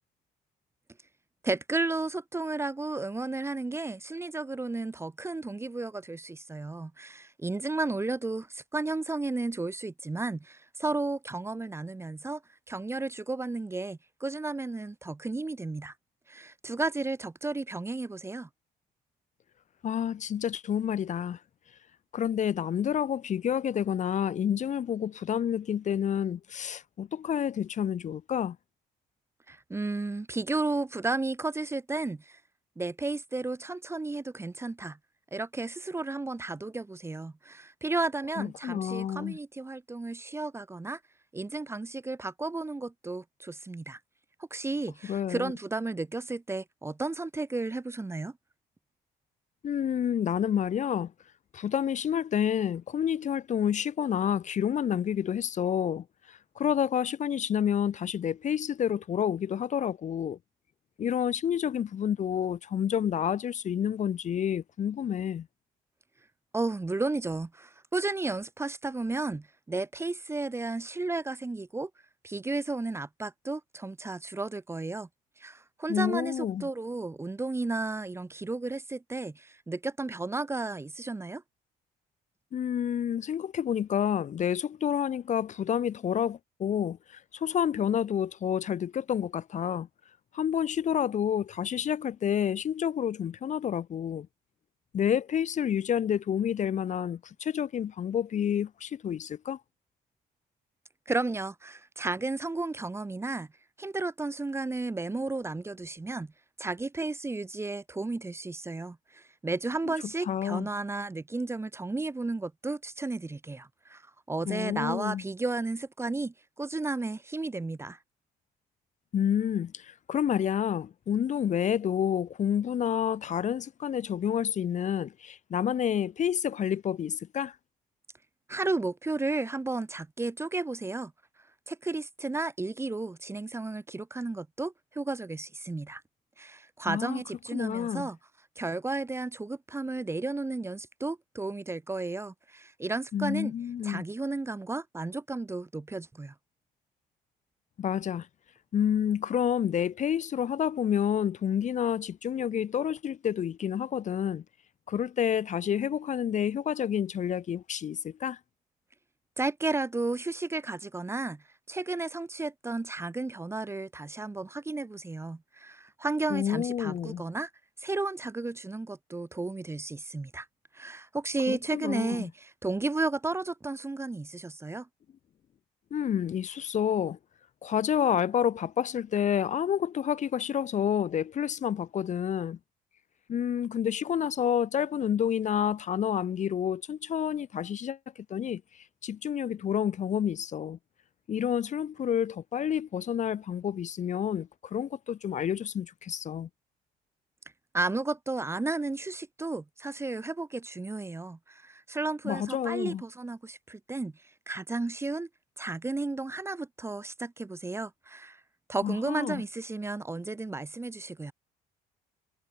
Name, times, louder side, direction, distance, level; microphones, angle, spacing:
voice 1, 1.4-12.4 12.7-15.9 16.3-18.5 29.5-32.4 32.8-35.0 35.3-41.0 41.3-44.0 44.5-48.4 66.5-71.9 72.2-75.1 75.4-81.4 101.1-103.5 103.8-106.3 106.6-114.0 114.3-118.0 128.5-131.1 131.7-136.0 136.4-138.2 138.6-143.5 143.8-146.3 159.4-161.4 161.7-167.5 167.8-170.5 170.7-174.9 197.7-204.1 204.5-205.3 205.6-208.4 208.7-211.3, right 3 dB, 15° right, 1.5 m, -33 dB
voice 2, 19.8-21.4 22.1-28.6 38.4-39.4 45.1-45.5 49.6-51.1 51.5-60.4 61.0-65.5 75.9-76.7 82.5-89.9 90.3-94.3 94.9-99.6 109.9-110.0 110.3-110.7 114.5-115.2 119.1-127.6 136.8-137.2 137.5-138.1 143.1-144.0 147.8-148.3 148.7-154.4 154.9-158.4 166.3-167.2 171.5-172.3 175.9-177.2 177.6-182.6 183.3-190.8 191.3-196.5 202.2-203.0 208.8-209.4, left 9 dB, 45° left, 1.4 m, -29 dB
cardioid pair, 110°, 17 cm